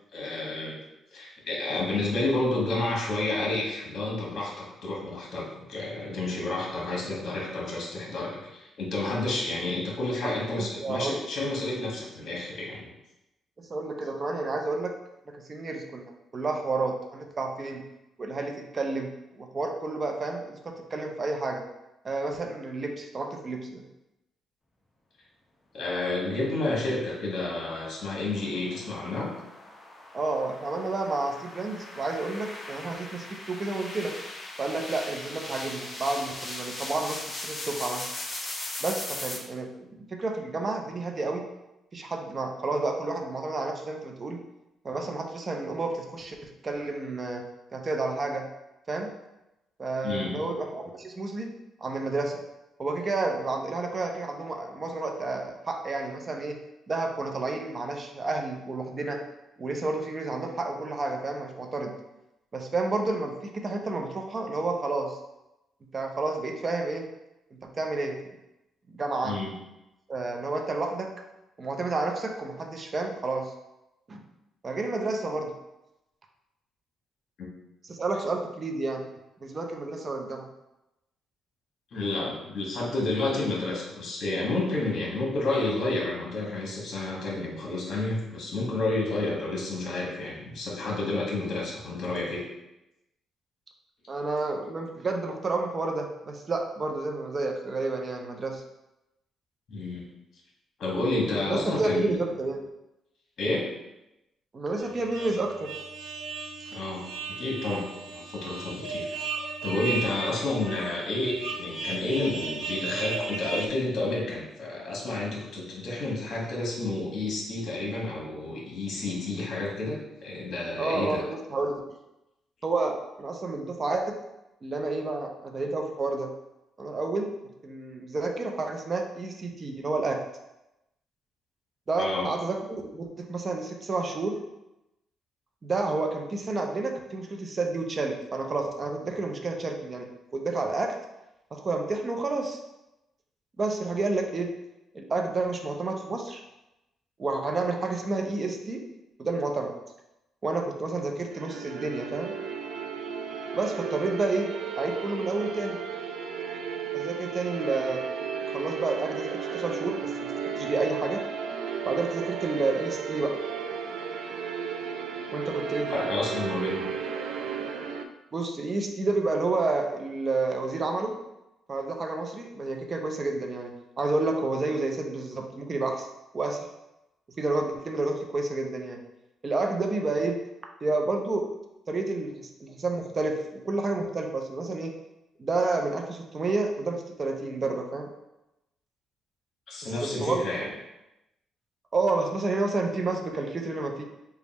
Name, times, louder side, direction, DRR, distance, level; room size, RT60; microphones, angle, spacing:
voice 1, 0.1-0.8 1.1-12.9 25.7-29.3 50.0-50.5 69.2-69.5 77.4-77.5 81.9-92.4 99.7-100.0 100.8-102.2 103.4-103.7 106.7-109.1 109.6-121.2 132.0-132.3 165.9-166.9 189.7-190.7, left 2 dB, 60° left, -3 dB, 1.2 m, -30 dB
voice 2, 10.2-11.1 13.6-14.9 15.3-16.0 16.3-17.8 18.2-21.6 22.0-23.8 30.1-34.2 34.6-38.1 38.8-41.5 41.9-44.4 44.8-47.4 47.7-48.5 48.9-49.1 49.8-51.5 51.8-52.4 52.8-56.6 56.9-59.2 59.6-61.9 62.5-65.2 65.9-67.1 67.5-68.2 68.9-69.4 70.1-71.1 71.6-73.5 74.1-74.2 74.6-75.5 77.9-79.1 79.4-80.5 94.1-98.6 101.3-102.6 104.5-105.7 120.8-121.8 122.6-124.2 124.6-126.3 126.8-127.3 127.6-130.2 131.9-134.4 135.6-140.9 141.5-142.6 143.6-144.5 144.9-146.4 147.2-148.8 149.2-149.7 150.4-152.3 153.5-155.8 156.9-158.0 158.5-161.2 161.8-163.4 165.3-165.9 168.3-171.1 171.7-176.1 176.3-176.6 177.4-179.0 179.4-180.4 180.8-181.5 181.9-182.3 182.6-184.9 185.4-188.1 189.8-190.7 191.9-194.0, right 3 dB, 35° right, 3 dB, 0.6 m, -30 dB
sound 1, 27.3-39.4, left 1 dB, 25° left, 0.7 m, -39 dB
sound 2, 104.8-113.7, right 4 dB, 60° right, 0.9 m, -36 dB
sound 3, 151.3-168.0, right 6 dB, 80° right, 0.3 m, -34 dB
3.4 x 2.3 x 4.0 m, 0.92 s
cardioid pair, 90°, 0 cm